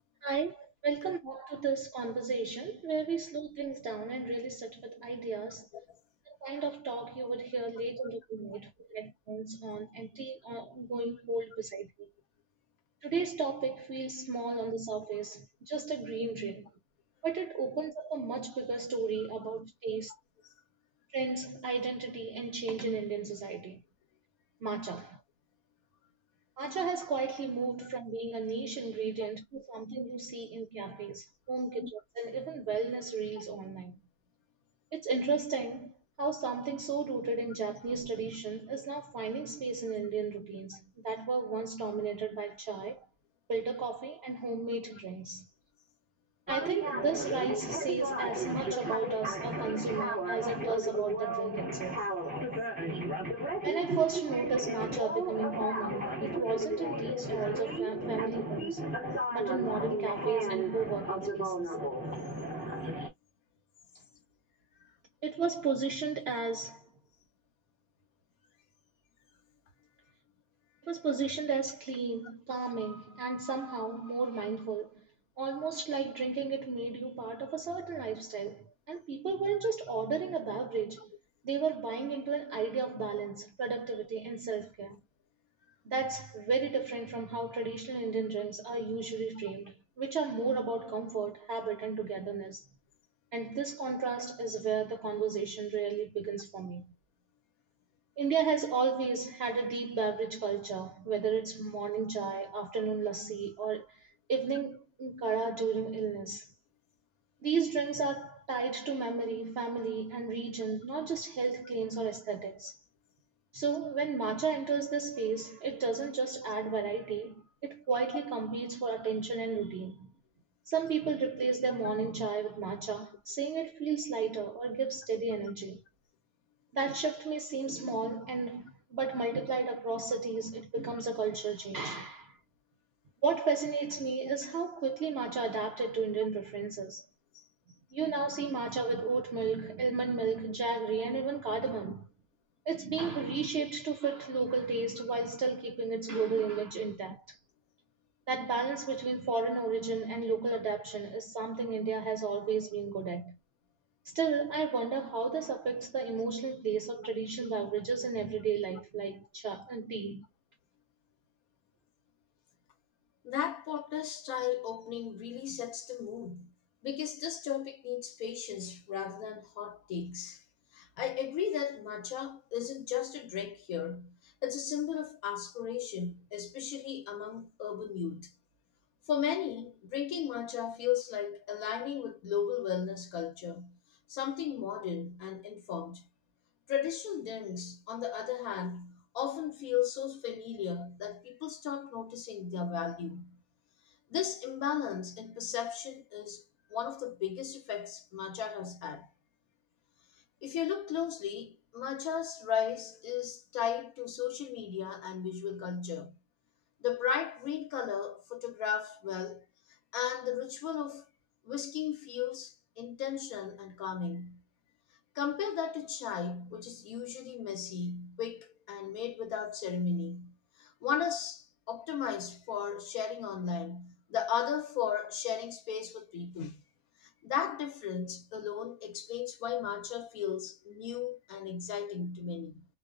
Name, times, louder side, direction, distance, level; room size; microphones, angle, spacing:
voice 1, 0.2-5.7 6.3-12.1 13.0-16.7 17.2-20.1 21.1-23.8 24.6-25.2 26.6-33.9 34.9-35.9 36.2-43.1 43.5-45.5 46.5-52.1 53.6-58.8 59.3-61.7 65.2-66.8 70.8-75.0 75.4-81.1 81.4-85.0 85.8-92.6 93.3-96.8 98.2-106.5 107.4-112.8 113.5-120.1 120.7-125.8 126.7-132.4 133.2-137.1 137.9-142.1 142.7-147.4 148.3-153.3 154.1-160.2 164.4-164.5, right 5 dB, 65° right, 0.6 m, -34 dB
sound 1, 46.5-63.1, right 1 dB, 5° right, 0.8 m, -35 dB
voice 2, 163.2-166.5 166.8-170.4 170.7-174.1 174.4-178.3 179.1-183.8 184.1-186.1 186.7-193.4 194.1-196.4 196.7-199.1 200.4-206.1 206.8-209.4 209.9-211.1 211.4-214.4 215.2-220.3 220.6-226.6 227.0-232.6, left 8 dB, 75° left, 1.1 m, -35 dB
2.5 x 2.3 x 2.4 m
omnidirectional pair, 1.6 m